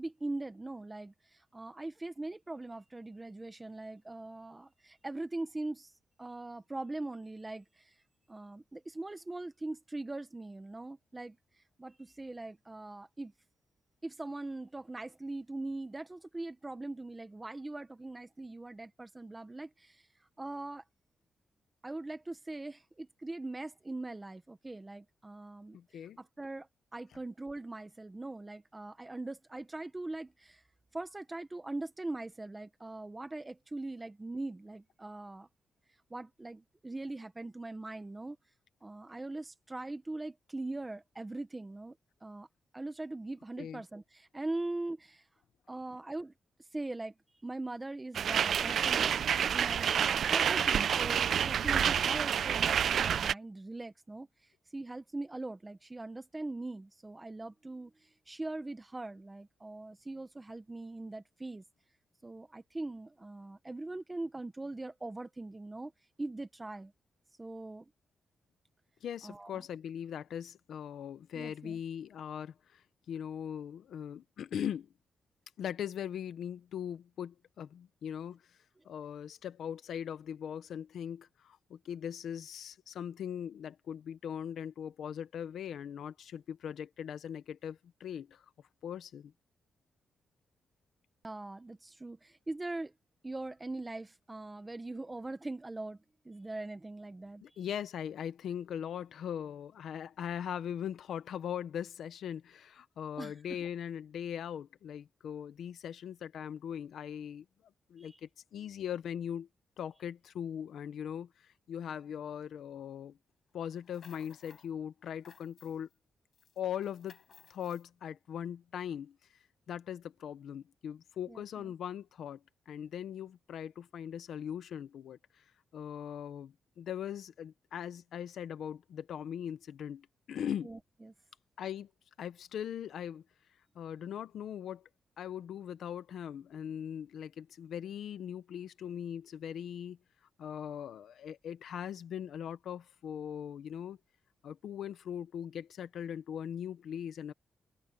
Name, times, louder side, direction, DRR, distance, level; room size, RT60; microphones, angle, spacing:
voice 1, 0.0-5.9 6.2-7.9 8.3-11.4 11.8-13.3 14.0-20.1 20.4-20.8 21.8-30.6 30.9-35.5 36.1-38.4 38.8-41.9 42.2-42.5 42.7-45.2 45.7-46.3 46.7-47.1 47.4-49.2 49.4-54.3 54.7-61.6 62.2-65.9 66.2-66.9 67.4-67.9 69.2-69.6 71.3-71.8 91.2-92.9 93.2-97.4 103.2-103.6 108.0-108.2 121.3-121.7 130.6-131.1, right 2 dB, 15° right, 1.1 m, -41 dB
voice 2, 25.7-26.2 43.6-43.8 69.0-74.9 75.6-78.6 78.8-88.4 88.8-89.3 97.4-107.4 107.9-109.5 109.8-113.2 113.5-115.9 116.6-117.2 117.5-119.2 119.7-122.4 122.7-125.4 125.7-130.7 131.6-131.9 132.2-133.2 133.7-134.9 135.2-140.0 140.4-144.0 144.4-147.3, left 9 dB, 85° left, 1.0 m, -40 dB
sound 1, 48.1-53.3, right 8 dB, 70° right, 0.5 m, -28 dB
sound 2, 113.7-114.7 115.0-116.0 116.3-117.9, left 7 dB, 60° left, 7.4 m, -60 dB
open air
wide cardioid pair, 135°, 0 cm